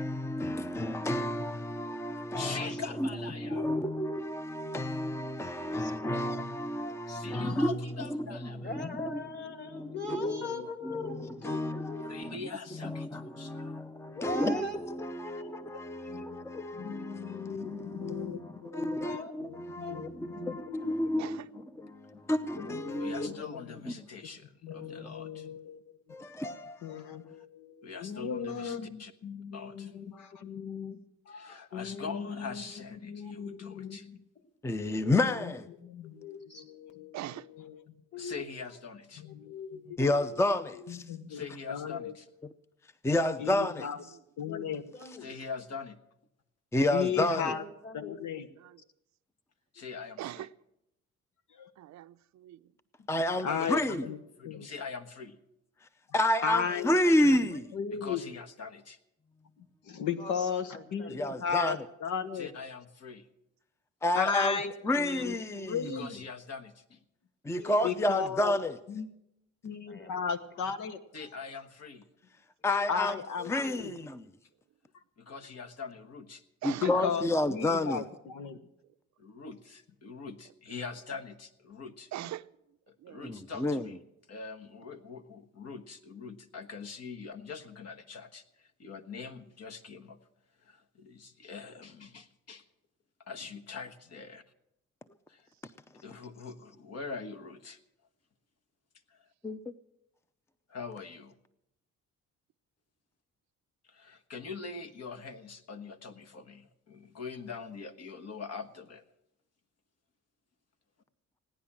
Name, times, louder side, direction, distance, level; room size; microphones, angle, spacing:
voice 1, 0.0-7.8 8.1-9.1 9.7-10.5 10.8-12.4 12.8-21.4 21.9-23.4 24.7-25.1 26.1-27.0 34.6-35.7 40.0-41.0 43.0-43.9 46.7-47.5 53.1-54.1 56.1-57.6 61.1-61.8 64.0-64.6 64.8-65.8 67.4-68.7 72.6-73.2 73.5-74.2 76.6-78.0 83.2-83.9 99.4-99.6, left 1 dB, 10° left, 0.6 m, -30 dB
voice 2, 2.3-3.6 7.1-8.7 12.0-13.7 23.0-25.5 27.8-29.1 29.5-29.9 31.3-34.1 38.2-39.2 41.3-42.3 45.2-46.0 49.7-50.5 53.5-54.1 54.4-55.4 58.0-59.0 62.3-63.3 65.9-67.0 71.1-72.1 75.2-76.4 77.0-77.1 79.2-82.1 82.9-84.0 84.3-90.2 90.6-92.6 93.2-94.4 95.3-95.5 96.0-97.8 100.7-101.3 103.9-109.0, left 5 dB, 55° left, 1.4 m, -43 dB
voice 3, 3.5-3.9 5.8-6.2 7.1-7.2 8.5-11.6 11.9-12.1 14.1-14.8 15.2-15.5 16.0-16.4 18.9-19.4 19.8-20.0 20.3-21.6 22.1-22.2 33.2-33.3 34.7-35.1 36.0-36.6 38.1-38.5 39.2-40.4 40.7-40.8 44.4-45.2 47.4-48.2 53.4-53.6 56.7-57.2 57.5-57.6 60.2-61.2 64.4-64.6 65.1-65.2 67.6-68.3 69.9-70.2 72.7-73.1 73.4-73.9 77.6-78.1, left 3 dB, 35° left, 2.7 m, -42 dB
voice 4, 10.1-10.7 16.1-16.3 16.8-19.0 19.4-20.0 22.6-23.7 24.6-26.0 26.8-31.0 31.3-34.2 35.2-35.5 35.8-37.1 37.6-37.8 39.2-39.5 40.9-42.1 43.4-44.0 44.4-44.8 46.9-47.6 47.9-48.5 51.5-51.7 53.4-54.2 54.4-54.7 56.4-57.0 57.2-57.5 57.7-58.3 59.6-62.5 64.1-65.3 65.6-66.2 67.5-68.6 68.9-69.1 69.6-71.0 72.9-73.9 76.8-78.6, left 7 dB, 75° left, 1.1 m, -36 dB
voice 5, 37.1-37.5 44.1-44.2 48.6-48.8 50.2-50.5 51.8-52.7 56.5-56.9 61.3-61.4 76.6-76.9 82.1-82.5 83.0-83.3, right 13 dB, 65° right, 0.6 m, -42 dB
17.0 x 10.0 x 7.3 m
cardioid pair, 90°, 30 cm